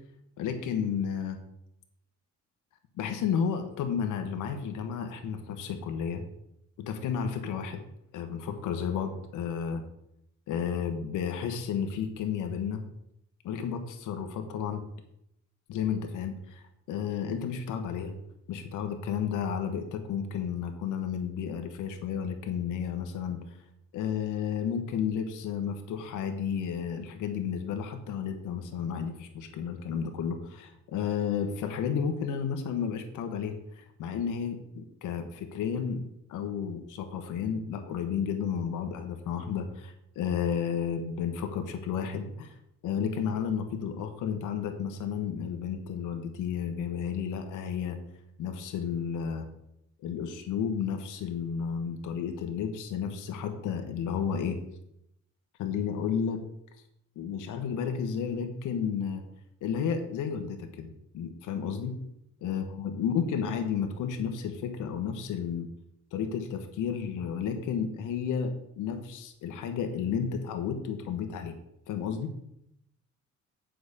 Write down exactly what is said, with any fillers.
ولكن باحس إن هو طب ما أنا اللي معايا في الجامعة إحنا في نفس الكلية وتفكيرنا على فكرة واحد، آه، بنفكر زي بعض، آه، آه، بحس إن في كيمياء بينا. ولكن بعض التصرفات طبعا زي ما أنت فاهم، آه، أنت مش متعود عليها، مش متعود الكلام ده على بيئتك. ممكن أكون أنا من بيئة ريفية شوية، ولكن هي مثلا آه، ممكن لبس مفتوح عادي، آه، الحاجات دي بالنسبة لها حتى والدنا مثلا عادي مفيش مشكلة الكلام ده كله. آه، فالحاجات دي ممكن أنا مثلا ما بقاش متعود عليها، مع إن هي كفكريا أو ثقافيا لا قريبين جدا من بعض، أهدافنا واحدة، آه، بنفكر بشكل واحد. آه، لكن على النقيض الآخر أنت عندك مثلا البنت اللي والدتي جايبها لي، لا هي نفس الأسلوب، نفس ال- طريقة اللبس، نفس حتى اللي هو إيه، خليني أقول لك، مش عارف أجيبها لك إزاي، لكن آه، اللي هي زي والدتك كده. فاهم قصدي؟ آه، ممكن عادي ما تكونش نفس الفكرة أو نفس ال- طريقة التفكير، ولكن هي نفس الحاجة اللي أنت اتعودت وتربيت عليها. فاهم قصدي؟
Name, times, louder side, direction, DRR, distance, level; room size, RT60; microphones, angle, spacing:
voice 1, 0.4-1.4 3.0-6.2 6.8-7.8 8.1-9.8 10.5-12.8 13.4-14.8 15.7-18.1 18.5-23.4 23.9-36.0 36.3-42.5 42.8-48.0 48.4-49.5 50.0-54.6 55.6-56.4 57.2-59.2 59.6-61.9 62.4-65.7 66.1-71.5 71.9-72.3, left 7 dB, 90° left, 6 dB, 1.2 m, -32 dB
7.9 x 5.1 x 6.7 m, 0.79 s
cardioid pair, 90°, 30 cm